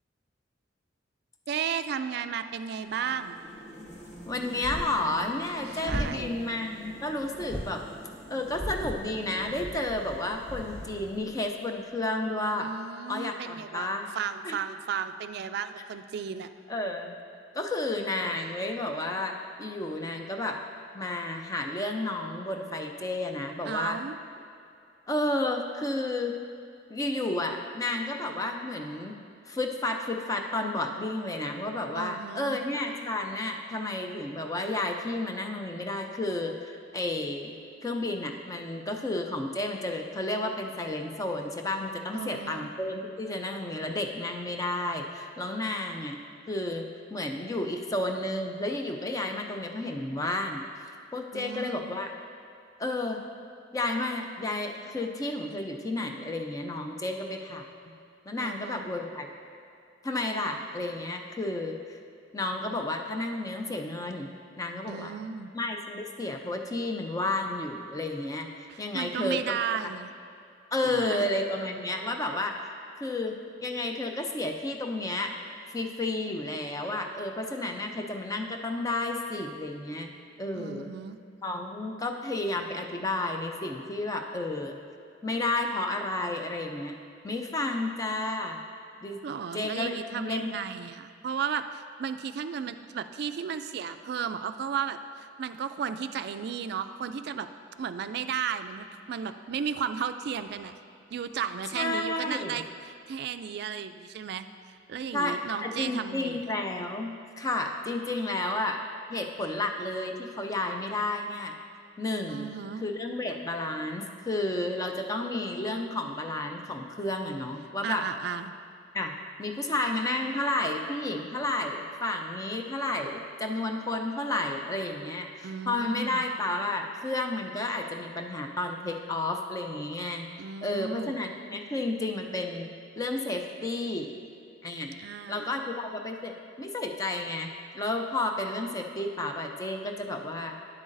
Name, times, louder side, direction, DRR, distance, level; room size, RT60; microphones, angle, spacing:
voice 1, 1.5-3.4 5.7-6.3 12.6-13.9 14.1-16.5 23.7-24.2 31.9-32.6 42.1-42.7 51.3-52.0 58.4-58.9 64.9-65.5 68.7-70.1 70.8-71.3 80.5-81.2 89.2-97.5 97.8-100.7 101.1-106.5 112.3-112.9 117.8-118.5 125.4-126.3 130.4-131.2 135.0-135.5, right 7 dB, 60° right, 10 dB, 0.3 m, -34 dB
sound 1, 2.8-12.1, equal, 35° left, 1.1 m, -47 dB
sound 2, 3.9-11.4, right 1 dB, 85° left, 1.8 m, -39 dB
voice 2, 4.3-7.8 8.3-12.7 13.1-14.1 14.4-14.6 16.7-17.2 17.5-20.6 20.9-24.0 25.1-26.3 26.9-29.2 29.5-37.5 37.8-46.2 46.5-50.6 51.1-52.1 52.8-53.2 53.7-57.7 58.3-59.3 60.0-62.0 62.3-64.3 64.6-65.2 65.5-69.6 70.7-72.6 73.0-75.3 75.7-80.1 80.4-80.9 81.4-84.8 85.2-86.9 87.2-88.6 89.0-89.2 89.5-90.6 101.7-102.6 105.1-108.8 109.1-111.5 112.0-112.5 112.8-118.0 118.9-119.1 119.4-130.3 130.6-132.7 133.0-134.1 134.6-135.0 135.3-140.5, left 2 dB, 20° left, 4 dB, 0.5 m, -31 dB
9.8 x 7.8 x 2.5 m, 2.5 s
head